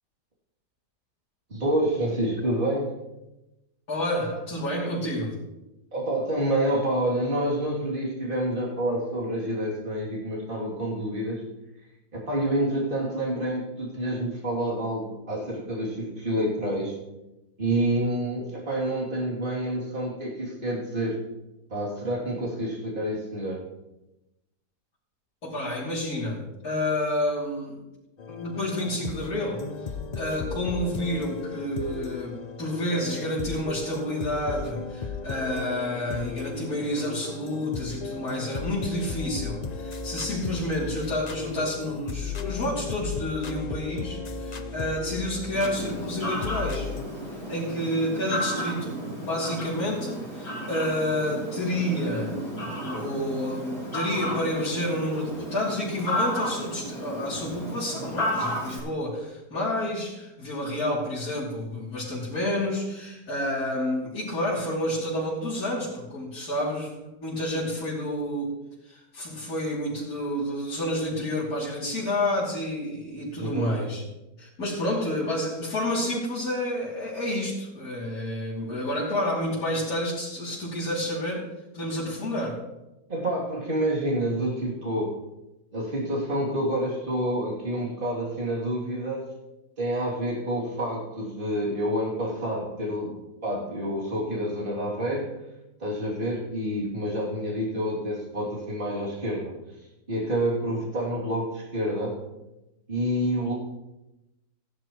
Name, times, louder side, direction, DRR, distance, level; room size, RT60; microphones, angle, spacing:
voice 1, 1.5-3.0 5.9-11.4 12.1-16.9 17.6-21.2 21.7-23.6 73.4-73.8 83.1-85.2 85.7-89.2 89.8-93.1 93.4-95.4 95.8-99.5 100.1-102.2 102.9-103.5, right 1 dB, 30° right, -5 dB, 3.1 m, -28 dB
voice 2, 3.9-5.4 25.4-27.8 28.3-46.9 47.5-68.6 68.8-74.0 74.4-81.5 81.7-82.6, left 1 dB, 60° left, -10 dB, 3.5 m, -29 dB
sound 1, 28.2-47.0, left 5 dB, 85° left, 0.3 m, -36 dB
Fowl, 45.5-58.8, equal, 20° left, 3.9 m, -33 dB
16.5 x 11.0 x 3.1 m, 0.96 s
omnidirectional pair, 1.8 m